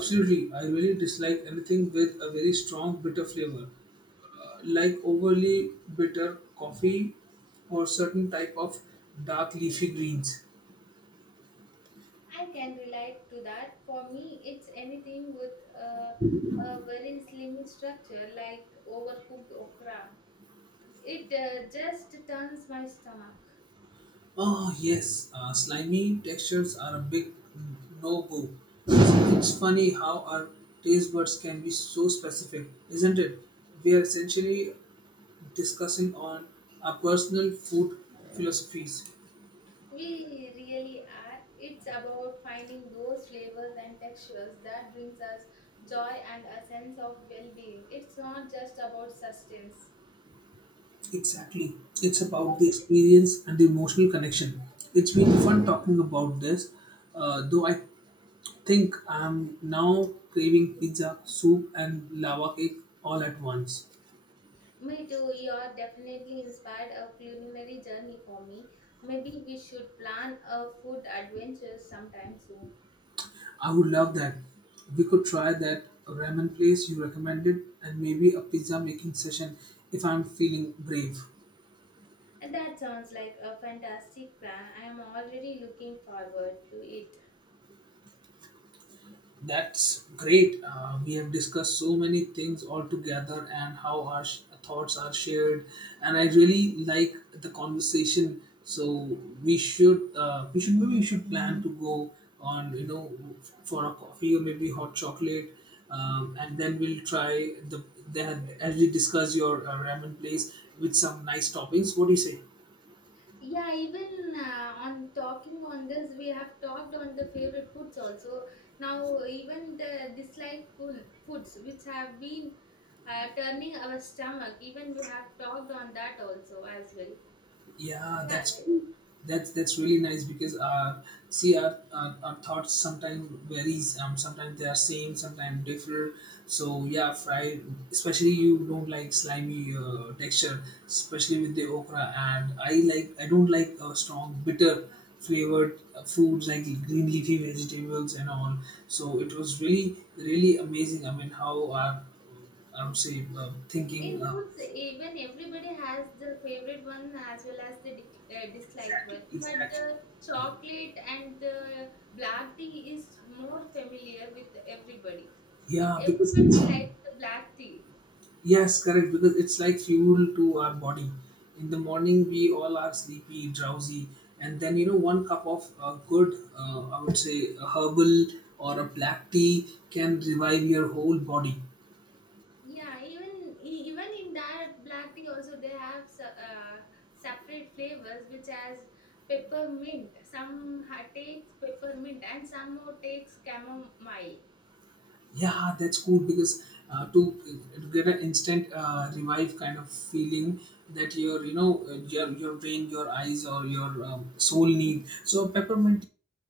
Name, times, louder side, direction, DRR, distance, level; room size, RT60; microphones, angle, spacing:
voice 1, 0.0-3.6 4.4-7.1 7.7-8.7 9.2-10.3 16.2-16.8 24.4-27.3 27.6-28.5 28.9-30.5 30.8-32.6 32.9-33.3 33.8-34.7 35.6-36.4 36.8-37.9 38.3-39.0 51.1-54.6 54.9-56.6 57.1-57.8 58.7-60.1 60.3-62.7 63.0-63.8 73.2-74.4 74.9-75.8 76.1-79.5 79.9-81.2 89.4-94.4 94.7-97.1 97.5-98.3 98.7-102.1 102.4-103.3 103.7-103.9 104.2-105.4 105.9-107.8 108.1-110.4 110.8-112.4 127.8-128.4 128.7-128.8 129.2-131.0 131.3-136.1 136.5-140.6 140.9-144.8 145.3-145.7 146.1-148.6 148.9-149.9 150.2-152.0 152.7-154.3 158.9-159.0 159.5-159.7 165.7-166.9 168.4-171.1 171.6-174.1 174.4-178.3 178.6-179.6 179.9-181.6 195.3-196.5 196.9-199.8 200.1-200.6 200.9-206.0, equal, 20° right, 6 dB, 1.0 m, -26 dB
voice 2, 12.3-16.2 16.6-20.1 20.9-23.3 39.9-49.7 52.4-52.6 64.8-68.7 69.0-72.7 82.4-87.3 113.4-122.5 123.1-127.2 128.2-128.7 154.0-158.0 158.3-165.3 165.8-167.8 182.6-194.4, left 1 dB, 40° left, -1 dB, 2.5 m, -39 dB
8.1 x 4.6 x 4.9 m, 0.38 s
head